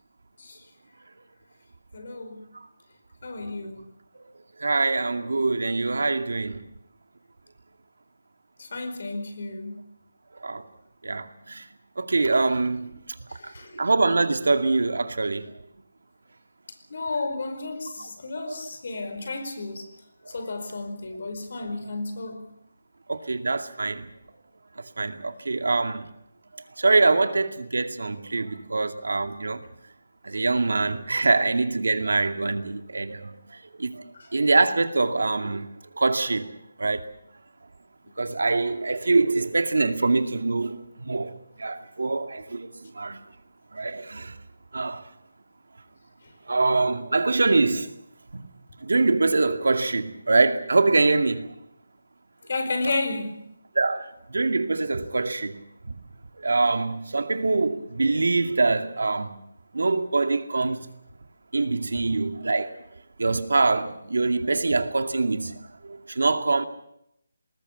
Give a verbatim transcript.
Hello, how are you? Hi, I'm good. And you, how you doing? Fine, thank you. Oh, yeah. Okay, um, I hope I'm not disturbing you actually. No, I'm just, I'm just here. I'm trying to sort out something, but it's fine. We can talk. Okay, that's fine. That's fine. Okay, um, sorry, I wanted to get some clue because, um, you know, as a young man, I need to get married one day. And um, it, in the aspect of um, courtship, right? Because I, I feel it is pertinent for me to know more, yeah, before I go into marriage, right? Now, um, my question is, during the process of courtship, right? I hope you can hear me. Yeah, I can hear you. During the process of courtship, um, some people believe that um, nobody comes in between you, like your spouse, you're the person you're courting with, should not come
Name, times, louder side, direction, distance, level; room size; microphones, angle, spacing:
voice 1, 1.9-2.4 3.2-3.9 8.6-9.8 13.3-13.8 16.9-20.0 20.3-22.5 34.1-34.3 38.1-38.5 52.4-53.5, left 3 dB, 50° left, 4.9 m, -32 dB
voice 2, 4.6-6.6 10.4-10.7 11.0-11.6 12.0-13.0 13.4-15.5 18.5-18.6 23.1-24.1 25.0-26.1 26.8-29.6 30.2-34.0 34.3-35.7 35.9-37.0 38.2-43.2 43.7-44.4 44.7-45.0 46.5-47.9 48.3-48.5 48.8-51.5 53.8-55.6 55.8-55.9 56.4-59.3 59.7-60.9 61.5-62.8 63.2-65.6 65.8-66.7, right 3 dB, 80° right, 2.3 m, -24 dB
20.5 x 19.0 x 8.3 m
hypercardioid pair, 170°, 0 cm